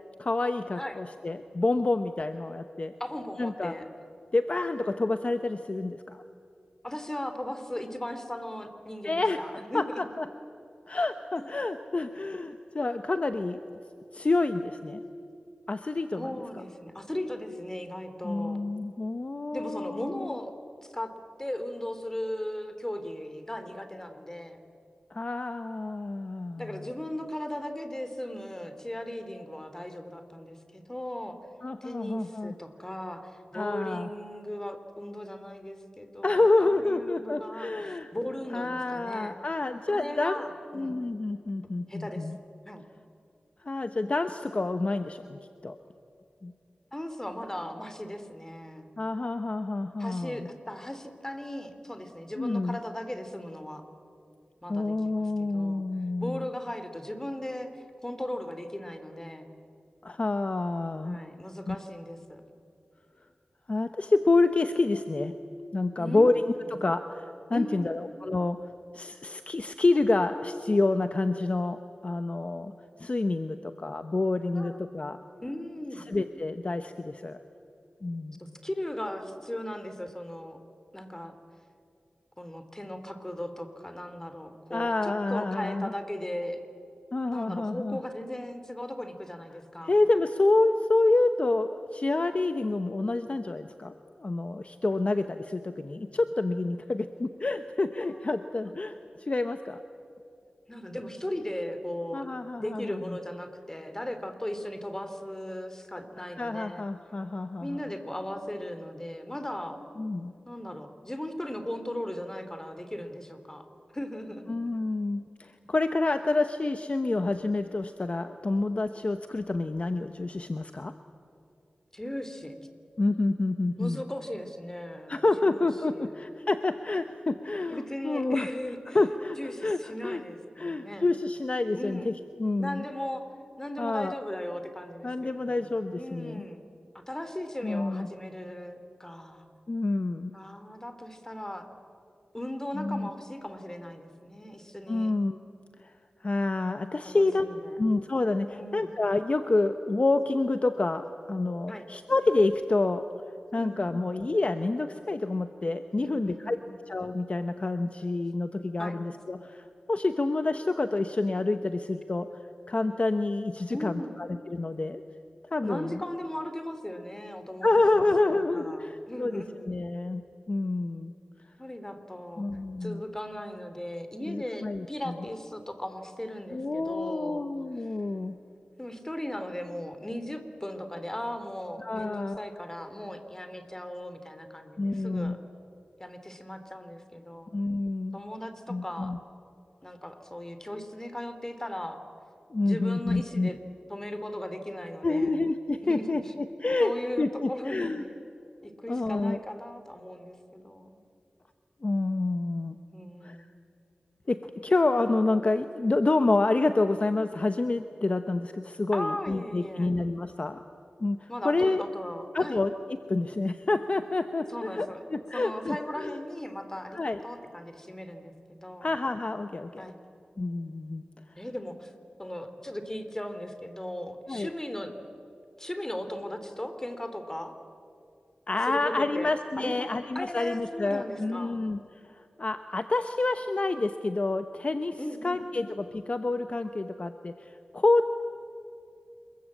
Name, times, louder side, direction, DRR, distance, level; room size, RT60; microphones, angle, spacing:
voice 1, 0.2-2.9 3.4-3.7 4.3-6.2 9.0-9.4 9.7-10.3 10.9-13.6 14.1-15.0 15.7-16.3 18.2-20.4 25.1-26.9 31.6-32.5 33.5-34.1 36.2-38.1 38.5-40.4 40.7-42.4 43.6-45.8 46.4-46.5 49.0-50.5 52.4-52.8 54.7-56.4 60.0-61.2 61.7-61.8 63.7-65.3 65.7-68.6 68.9-72.7 73.0-75.2 76.1-77.4 78.0-78.4 84.7-85.9 87.1-88.0 89.8-93.9 94.2-99.0 99.3-99.8 102.1-103.2 106.2-107.8 110.0-110.3 114.5-120.9 123.0-124.0 125.1-128.5 128.9-130.2 130.6-132.8 133.8-134.1 135.0-136.4 137.6-138.1 139.7-140.3 142.7-143.1 144.9-145.4 145.8-145.9 146.2-147.5 147.8-153.0 153.5-156.6 156.9-162.3 162.7-165.0 165.5-166.0 167.6-171.1 172.4-173.0 174.3-175.2 176.5-178.4 181.8-182.4 184.8-185.4 187.5-188.2 188.7-189.2 192.5-193.5 195.0-196.2 196.6-196.9 197.2-198.0 198.9-199.4 201.8-202.8 203.2-203.4 204.3-210.6 211.0-211.8 212.3-216.2 216.9-217.2 218.8-219.9 220.4-221.0 224.3-224.5 228.5-231.8 232.2-238.1, left 2 dB, 45° left, 9 dB, 1.0 m, -28 dB
voice 2, 3.0-3.9 6.8-10.1 11.4-11.5 16.1-18.6 19.5-20.5 20.8-21.1 21.4-24.6 26.6-31.4 31.8-39.4 39.9-40.9 41.9-42.3 42.6-42.8 46.9-48.9 50.0-53.8 54.6-55.8 56.2-57.7 58.0-59.5 61.0-62.4 66.0-66.3 66.6-66.7 67.5-68.0 74.5-74.8 75.4-76.1 78.4-80.6 80.9-81.3 82.4-86.6 87.3-89.9 98.0-98.1 100.7-102.3 102.6-106.9 107.6-109.8 110.4-113.6 113.9-114.5 121.9-122.5 123.8-125.7 125.9-126.1 127.7-129.0 129.4-131.0 131.7-132.1 132.6-133.3 133.6-135.6 136.0-136.6 136.9-139.4 140.3-141.7 142.3-145.1 147.0-147.8 148.5-148.9 151.7-151.9 153.6-153.9 156.0-156.7 158.8-159.0 163.7-164.2 165.6-169.6 171.6-172.5 172.8-177.5 178.8-185.4 186.0-187.5 188.1-189.1 189.8-192.0 192.6-193.6 193.9-195.3 195.8-196.3 196.8-198.0 198.6-201.0 202.9-203.5 208.9-209.9 211.3-212.6 214.5-215.0 215.3-218.9 219.8-220.0 221.4-221.9 222.2-224.9 225.6-227.5 228.6-229.3 229.6-229.9 230.1-231.6 235.0-235.4, left 1 dB, 20° left, 9 dB, 3.1 m, -37 dB
27.5 x 22.0 x 8.6 m, 2.5 s
wide cardioid pair, 60°, 3 cm